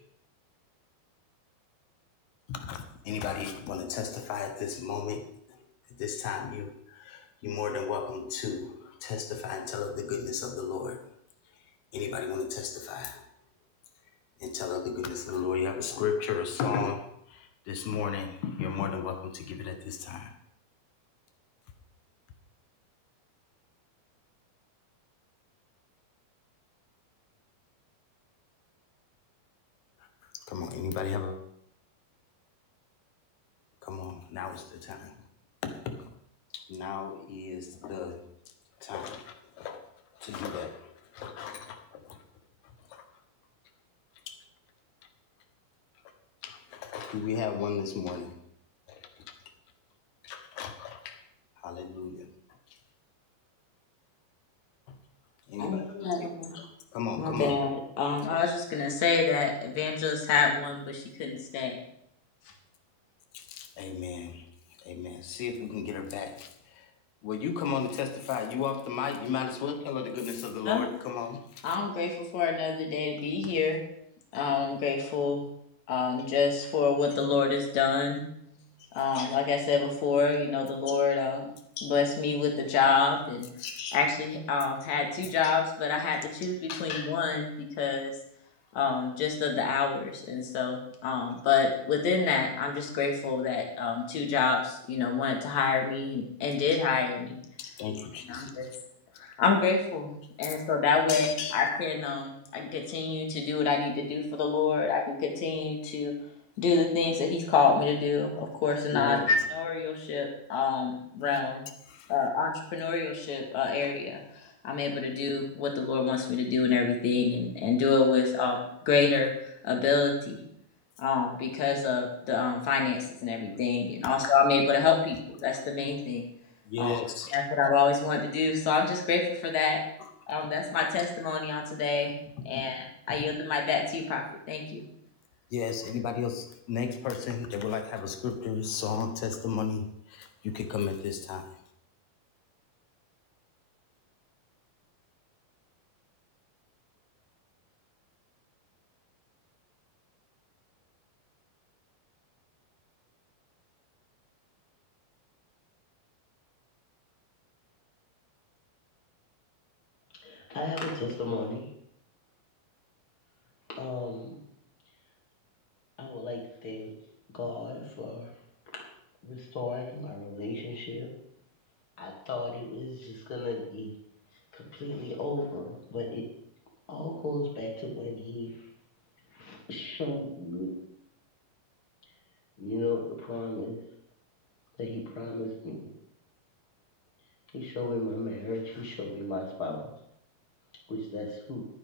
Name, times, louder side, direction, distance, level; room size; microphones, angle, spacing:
voice 1, 2.5-5.7 6.0-11.1 11.9-13.3 14.4-20.3 30.2-31.4 33.8-35.2 35.6-36.1 36.5-38.3 38.8-39.9 40.1-42.2 42.9-43.0 44.3-44.4 46.4-48.4 48.9-49.2 50.2-51.2 51.6-52.3 54.9-55.0 55.5-56.7 56.9-57.6 58.3-58.4 63.3-64.5 64.8-66.9 67.2-71.7 83.6-83.7 86.7-86.8 97.6-98.5 100.4-100.6 101.1-101.7 108.9-109.3 111.9-112.1 126.7-127.5 130.0-130.1 130.4-130.5 130.8-130.9 132.4-132.6 133.1-133.2 135.5-141.6, left 7 dB, 90° left, 3.1 m, -34 dB
voice 2, 55.6-56.6 57.2-61.8 70.7-70.9 71.6-73.8 74.3-75.4 75.9-78.2 78.9-81.5 81.8-88.1 88.7-97.4 98.3-98.7 99.2-100.1 100.4-106.1 106.6-111.6 112.1-120.4 121.0-126.2 126.8-127.0 127.3-129.8 130.3-132.1 132.5-134.9, left 5 dB, 55° left, 2.9 m, -27 dB
voice 3, 160.2-161.7 163.7-164.4 166.0-166.9 167.3-168.3 169.2-171.1 172.0-173.9 174.5-176.2 176.9-178.7 179.3-180.7 182.6-183.8 184.8-185.9 187.5-189.9 190.9-191.6, left 2 dB, 35° left, 3.2 m, -35 dB
20.0 x 9.4 x 3.6 m
omnidirectional pair, 4.4 m